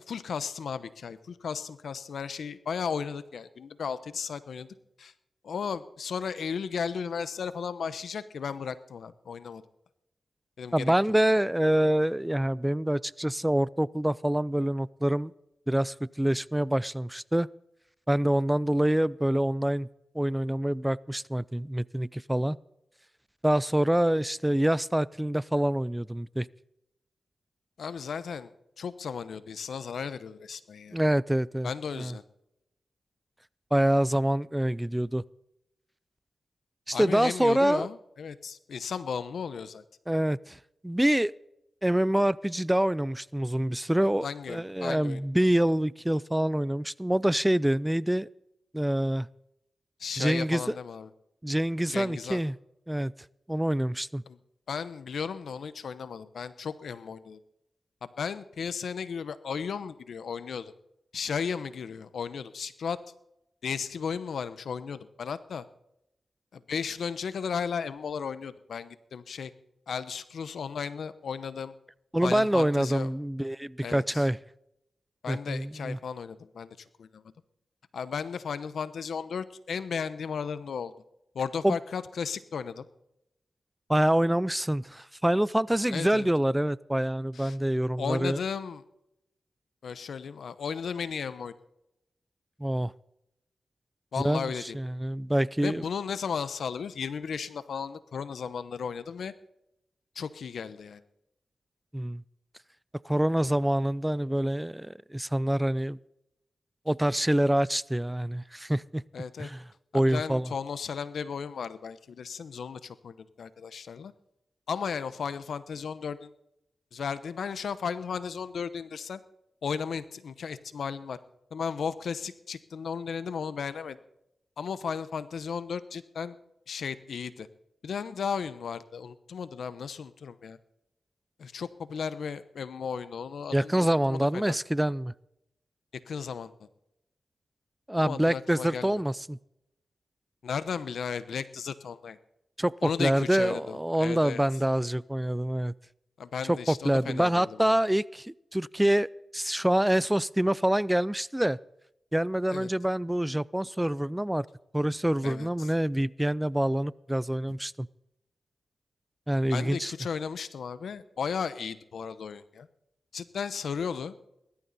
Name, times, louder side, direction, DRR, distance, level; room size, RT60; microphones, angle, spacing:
voice 1, 0.0-4.7 5.0-5.1 5.4-9.6 10.6-10.9 27.8-28.5 28.8-31.0 31.6-32.2 36.9-39.8 44.2-45.2 50.0-51.1 51.9-52.4 54.3-54.4 54.7-57.4 58.0-60.7 61.1-63.0 63.6-65.6 66.5-69.5 69.9-71.7 72.2-73.1 73.8-74.3 75.2-77.2 77.9-80.9 81.3-82.9 85.9-86.3 87.3-87.6 88.0-88.8 89.8-91.5 94.1-94.8 95.6-99.3 100.1-101.0 109.1-109.5 109.9-114.1 114.7-116.3 116.9-119.2 119.6-121.2 121.5-124.0 124.6-126.4 126.7-127.5 127.8-130.6 131.4-134.6 136.1-136.7 138.0-139.0 140.4-142.2 142.8-144.4 146.2-147.7 152.5-152.7 155.2-155.7 159.5-162.7 163.1-164.1, left 6 dB, 80° left, 14 dB, 0.9 m, -35 dB
voice 2, 10.7-15.3 15.7-17.5 18.1-19.9 20.1-22.6 23.4-26.5 30.9-31.7 32.0-32.2 33.7-35.2 36.9-37.9 40.1-40.6 40.8-41.3 41.8-48.3 48.7-49.3 50.2-50.6 51.4-52.6 52.9-53.1 53.5-54.2 72.1-74.4 75.3-76.0 81.6-81.8 83.9-88.4 92.6-92.9 94.2-95.8 101.9-102.2 103.0-106.0 106.9-109.0 109.4-109.6 109.9-110.5 133.5-135.1 137.9-139.4 142.6-145.7 146.5-149.1 149.3-151.6 152.1-154.4 154.7-157.9 159.3-159.9, right 1 dB, 10° right, 21 dB, 0.4 m, -26 dB
20.0 x 12.5 x 4.2 m, 0.81 s
cardioid pair, 50°, 0 cm